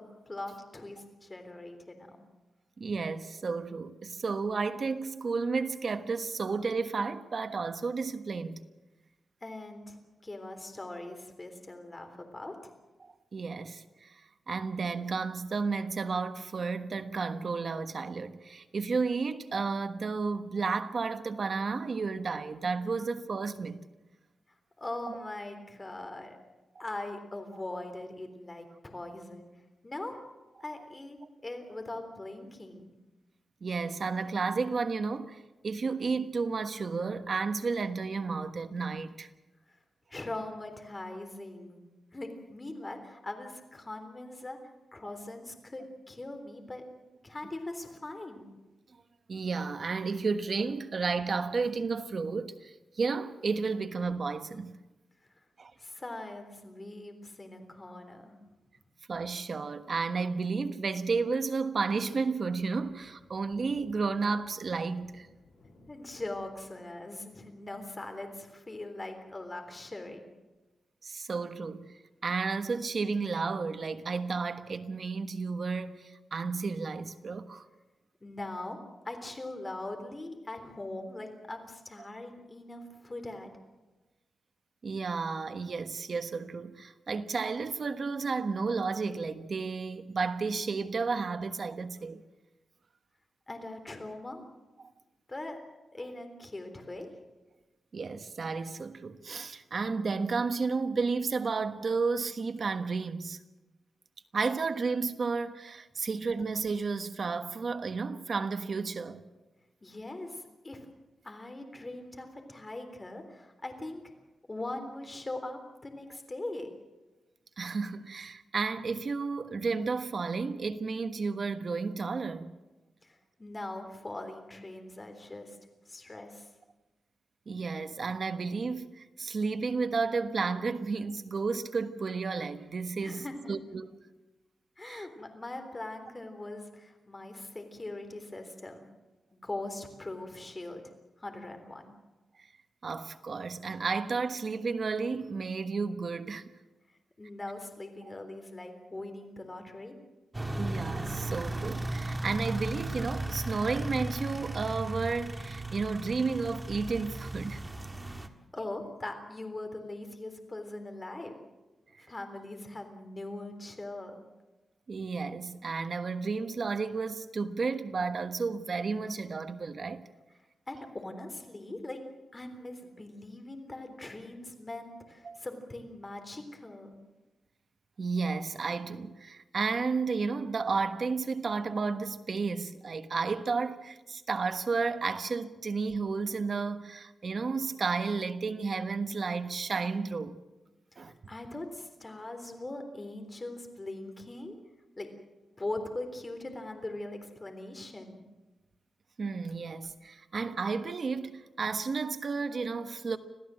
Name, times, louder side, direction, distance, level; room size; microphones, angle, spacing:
voice 1, 0.3-2.2 9.4-10.0 10.2-12.7 24.8-26.4 26.8-29.5 29.8-30.1 30.6-32.9 40.1-41.9 42.1-44.6 44.9-46.8 47.2-48.5 55.8-58.3 65.9-70.3 78.2-78.8 79.0-83.5 93.5-94.4 95.3-95.6 95.9-97.1 109.8-110.8 111.2-114.0 114.5-116.7 123.0-125.6 125.9-126.5 133.0-133.5 134.8-138.9 139.3-140.8 141.2-141.9 147.2-149.9 158.1-161.4 162.0-164.2 170.7-172.0 172.3-177.0 191.0-194.6 195.0-195.1 195.6-198.2, left 2 dB, 20° left, 3.5 m, -41 dB
voice 2, 2.8-8.6 13.3-14.1 14.5-23.8 25.1-25.2 33.6-39.3 49.3-54.8 55.6-55.7 59.1-65.3 71.0-71.9 72.2-77.6 84.8-92.2 97.9-103.4 104.3-109.2 117.6-122.5 127.5-133.9 134.8-135.1 142.8-146.5 150.6-157.6 162.0-162.1 164.9-170.0 175.2-175.4 178.0-190.4 191.0-191.1 199.2-203.2, right 4 dB, 50° right, 1.3 m, -32 dB
Thunder, 61.5-70.2, left 2 dB, 60° left, 7.5 m, -62 dB
sound 1, 150.3-158.3, right 1 dB, 15° right, 1.6 m, -36 dB
26.0 x 16.0 x 7.7 m
wide cardioid pair, 115°, 0 cm